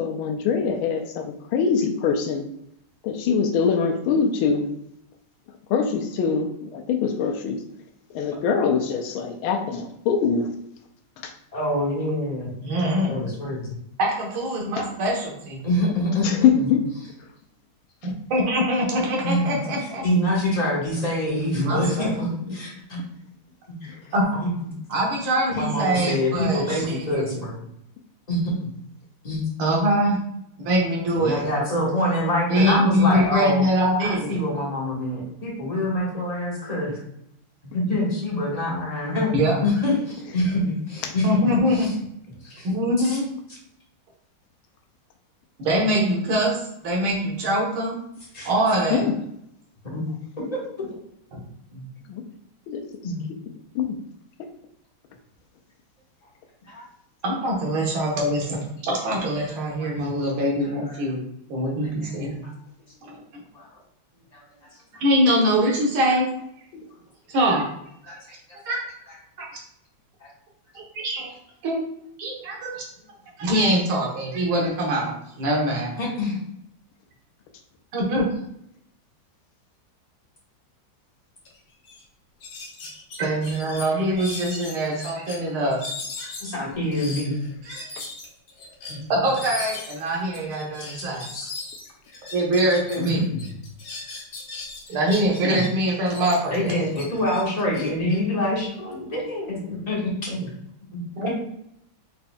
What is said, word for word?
So Andrea had some crazy person that she was delivering food to, groceries to, I think it was groceries, and the girl was just like acting a fool. Oh yeah, mm-hmm. That was crazy. Acting a fool is my specialty. Now she tried to be saved. I be trying to be saved, but baby customer. Okay, make me do it. I got to a point in life that I was like, oh, that I did see what my mama did. People will make your ass cuss. She was not around. Yeah. Mm-hmm. They make you cuss. They make you choke them. All of that. I'm about to let y'all go listen. I'm about to let y'all hear my little baby nephew for what he be saying. Hey, no, no, what you say? Talk. He ain't talking. He wasn't come out. Never mind. But you know, he was just in there talking it up. It's not easy. Okay. And now he ain't got nothing to say. He embarrassed me. Now he embarrassed me in front of my friends. They danced for two hours straight, and then you be like, sure, dance.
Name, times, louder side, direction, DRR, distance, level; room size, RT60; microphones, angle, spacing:
voice 1, 0.0-2.4 3.0-4.7 5.7-7.6 8.1-10.5 11.2-11.3 14.8-14.9 16.2-16.9 23.9-24.0 41.0-41.1 48.9-49.2 52.1-52.3 52.7-52.8 53.7-54.0 54.4-54.5 66.7-66.9, left 6 dB, 85° left, 4 dB, 1.5 m, -23 dB
voice 2, 11.5-12.5 13.1-13.8 15.6-16.3 16.6-16.7 19.2-19.6 20.0-23.1 23.7-23.9 24.4-24.7 25.5-27.6 28.3-28.7 29.2-29.4 31.1-33.7 34.0-37.0 37.7-39.3 39.6-41.4 41.7-41.9 42.4-42.7 43.0-43.2 48.3-48.5 49.9-50.0 50.5-50.9 53.0-53.2 56.6-56.8 59.5-59.9 60.8-61.1 62.0-62.1 62.4-62.5 63.5-63.7 64.3-64.4 68.1-68.2 68.5-68.6 70.2-70.3 76.0-76.4 86.4-87.4 88.9-89.0 91.3-91.5 93.0-93.4 96.5-100.4 100.9-101.3, left 1 dB, 20° left, -5 dB, 1.3 m, -26 dB
voice 3, 12.6-13.1 14.0-15.6 18.0-20.0 21.5-22.1 24.1-24.4 24.9-27.4 29.6-30.2 30.6-31.4 32.5-34.4 39.3-39.6 41.2-41.9 42.6-43.3 45.6-48.0 48.5-49.0 51.3-51.4 51.7-51.8 57.2-61.2 61.5-62.4 63.0-63.2 65.0-66.3 67.3-67.6 68.7-68.8 69.4-69.5 70.8-71.3 71.6-71.8 72.2-72.8 73.4-75.1 75.4-75.9 77.9-78.3 83.2-85.9 86.2-86.5 87.7-87.9 89.1-91.3 92.3-93.2 94.9-96.7 101.2-101.3, equal, 90° right, -2 dB, 2.1 m, -23 dB
sound 1, 81.5-81.6 81.8-82.0 82.4-85.4 85.8-93.1 93.4-95.7 96.1-98.9, left 3 dB, 60° left, 1.4 m, -38 dB
5.2 x 4.1 x 2.3 m, 0.75 s
omnidirectional pair, 2.2 m